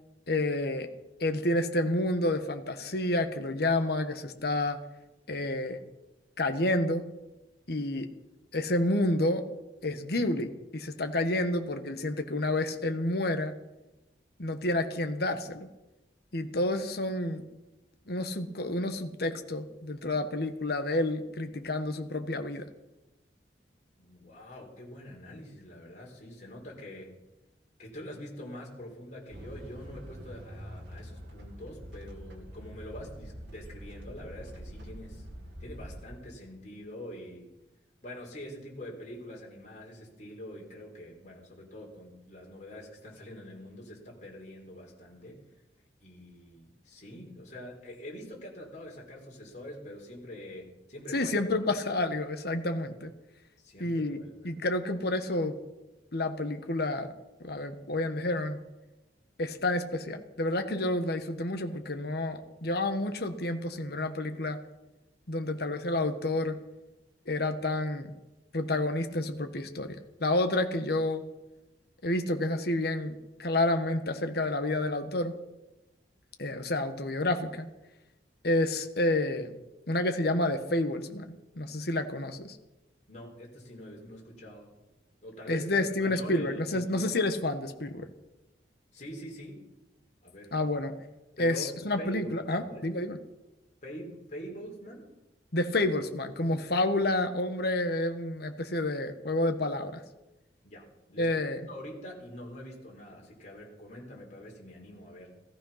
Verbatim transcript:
eh, él tiene este mundo de fantasía que lo llama, que se está eh, cayendo, y ese mundo es Ghibli y se está cayendo porque él siente que una vez él muera, no tiene a quién dárselo. Y todo eso son unos, sub, unos subtextos dentro de la película de él criticando su propia vida. Wow, qué buen análisis, la verdad, sí, se nota que, que tú lo has visto más profunda que yo. Yo no me he puesto a, a esos puntos, pero como me lo vas describiendo, la verdad es que sí tienes, tiene bastante sentido. Y bueno, sí, ese tipo de películas animadas, ese estilo, y creo que, bueno, sobre todo con las novedades que están saliendo en el mundo, se está perdiendo bastante. Y sí, o sea, he, he visto que ha tratado de sacar sucesores, pero siempre... siempre sí, pasa. siempre pasa algo, exactamente. Siempre, y, y creo que por eso la película, la de Boy and the Heron, es tan especial. De verdad que yo la disfruté mucho porque no llevaba mucho tiempo sin ver una película donde tal vez el autor era tan protagonista en su propia historia. La otra que yo he visto que es así bien claramente acerca de la vida del autor, eh, o sea, autobiográfica, es eh, una que se llama The Fablesman. No sé si la conoces. No, esta sí no, no he escuchado. Es de Steven Spielberg. No sé, no sé si eres fan de Spielberg. Sí, sí, sí. A ver. Ah, bueno. Es, es una película... Ah, dime, dime. ¿Fablesman? The Fablesman, como fábula, hombre, una especie de juego de palabras. Ya. Eh, ahorita y no, no he visto nada, así que a ver, coméntame para ver si me animo a ver.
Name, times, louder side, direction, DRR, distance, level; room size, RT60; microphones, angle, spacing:
voice 1, 0.3-0.9 1.2-4.8 5.3-5.8 6.4-7.1 7.7-8.1 8.5-9.5 9.8-13.5 14.4-15.7 16.3-17.4 18.1-22.7 51.1-53.1 53.8-55.6 56.1-57.1 57.4-58.6 59.4-64.6 65.3-66.6 67.3-68.1 68.5-71.2 72.0-75.3 76.4-77.7 78.4-79.6 79.9-81.3 81.6-82.6 85.5-88.1 90.5-91.0 91.4-93.2 95.5-100.0 101.2-101.6, left 1 dB, 60° left, 7 dB, 1.4 m, -29 dB
voice 2, 24.0-27.2 27.8-35.2 35.6-37.5 38.0-45.4 46.0-51.3 53.6-54.5 83.1-84.7 85.2-85.7 86.0-87.1 88.9-89.6 90.2-90.5 91.4-91.7 92.0-92.8 93.8-95.0 100.6-101.3 101.6-105.3, equal, 45° left, -1 dB, 4.3 m, -45 dB
sound 1, 29.3-36.1, equal, 85° right, 2.5 m, -45 dB
17.0 x 14.5 x 5.8 m, 1.0 s
head